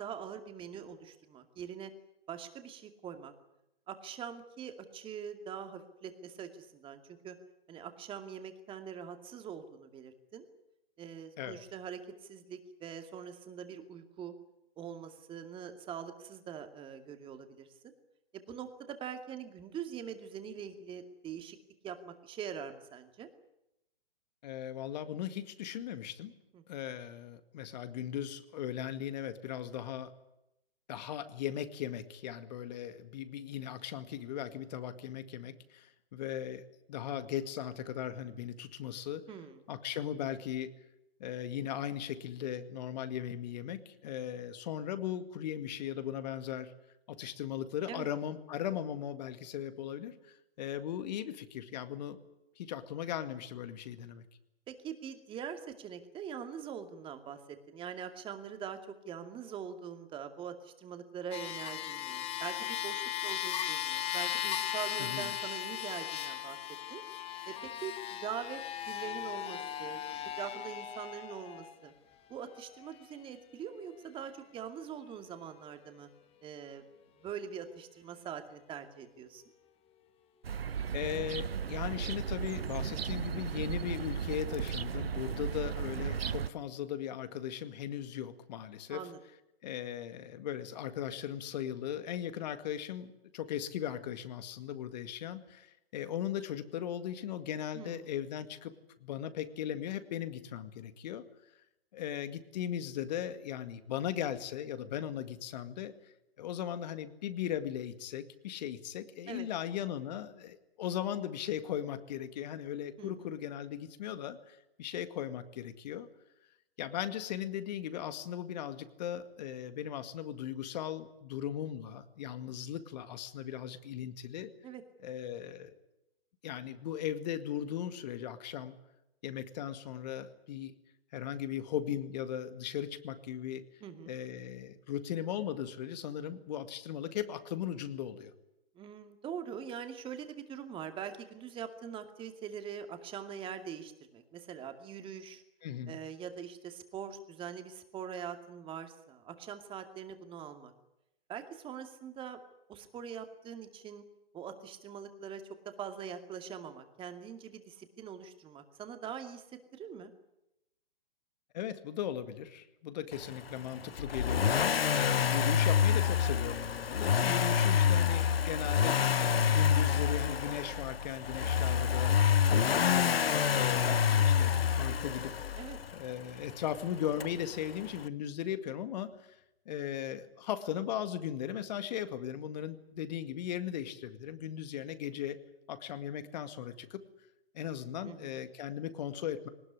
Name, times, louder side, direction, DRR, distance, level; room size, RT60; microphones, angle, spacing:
voice 1, 0.0-1.9 2.3-3.3 3.9-7.4 7.7-10.5 11.0-14.3 14.8-17.9 18.3-21.6 21.8-23.3 26.5-26.6 39.3-39.6 47.9-48.1 54.7-58.8 59.0-66.6 66.9-67.0 67.5-70.0 70.4-71.9 72.3-76.1 76.4-76.8 77.2-79.4 85.1-85.2 88.9-89.2 97.7-98.1 109.3-109.5 113.0-113.4 124.6-124.8 133.8-134.2 138.7-145.4 145.9-150.7 151.3-152.4 152.7-154.0 154.3-159.4 159.7-160.1 167.6-167.7 175.6-175.8 188.0-188.4, right 8 dB, 15° right, 8 dB, 2.3 m, -43 dB
voice 2, 24.4-26.3 26.7-30.1 30.9-39.2 39.7-40.8 41.2-46.7 47.1-52.2 52.6-54.2 65.0-65.3 80.9-89.1 89.6-98.7 99.0-101.3 101.9-105.9 106.4-116.1 116.8-124.5 125.0-125.7 126.4-128.8 129.2-130.7 131.1-133.6 134.1-138.3 145.6-146.0 161.5-175.6 175.9-179.1 179.7-185.4 185.7-187.0 187.5-189.5, left 10 dB, 45° left, 11 dB, 2.1 m, -38 dB
sound 1, 61.3-71.7 72.5-72.6, left 11 dB, 20° left, 1.9 m, -37 dB
sound 2, 80.4-86.5, right 7 dB, 80° right, 0.8 m, -35 dB
Accelerating revving vroom, 164.0-175.9 177.2-177.3, left 8 dB, 75° left, 0.8 m, -27 dB
20.5 x 19.5 x 9.8 m, 0.86 s
hypercardioid pair, 130°, 30 cm